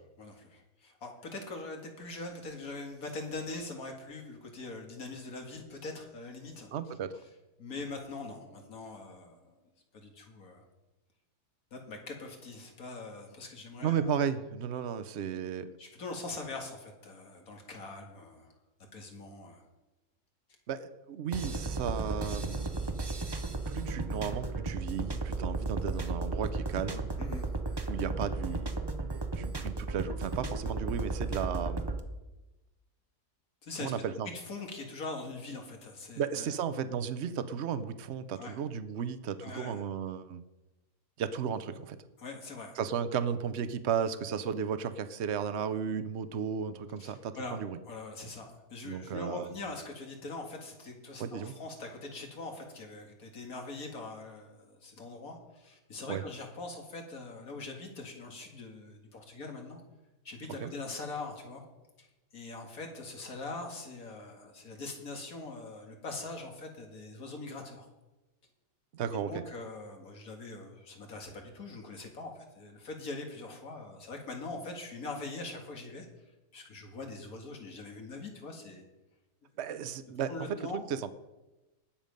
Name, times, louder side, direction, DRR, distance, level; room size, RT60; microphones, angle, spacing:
voice 1, 0.2-6.7 7.6-9.6 9.9-10.6 11.7-14.1 15.8-18.5 18.9-19.6 27.2-27.5 33.6-36.5 38.4-38.6 39.4-39.7 42.2-42.8 47.0-47.6 47.9-59.8 60.2-61.6 62.0-62.1 62.3-67.8 69.2-76.1 76.5-78.8 80.3-80.8, left 3 dB, 60° left, 2 dB, 2.3 m, -42 dB
voice 2, 6.7-7.2 13.8-15.7 20.7-22.7 23.7-27.1 27.9-28.7 29.3-31.9 33.8-34.3 36.2-40.4 41.2-42.0 42.8-47.8 48.8-49.5 51.2-51.5 56.1-56.2 60.6-60.7 68.9-69.3 79.6-80.3 80.9-81.1, right 7 dB, 55° right, 12 dB, 0.8 m, -34 dB
sound 1, 21.3-32.0, right 3 dB, 35° right, 0.4 m, -34 dB
19.0 x 7.2 x 5.3 m, 1.1 s
omnidirectional pair, 1.8 m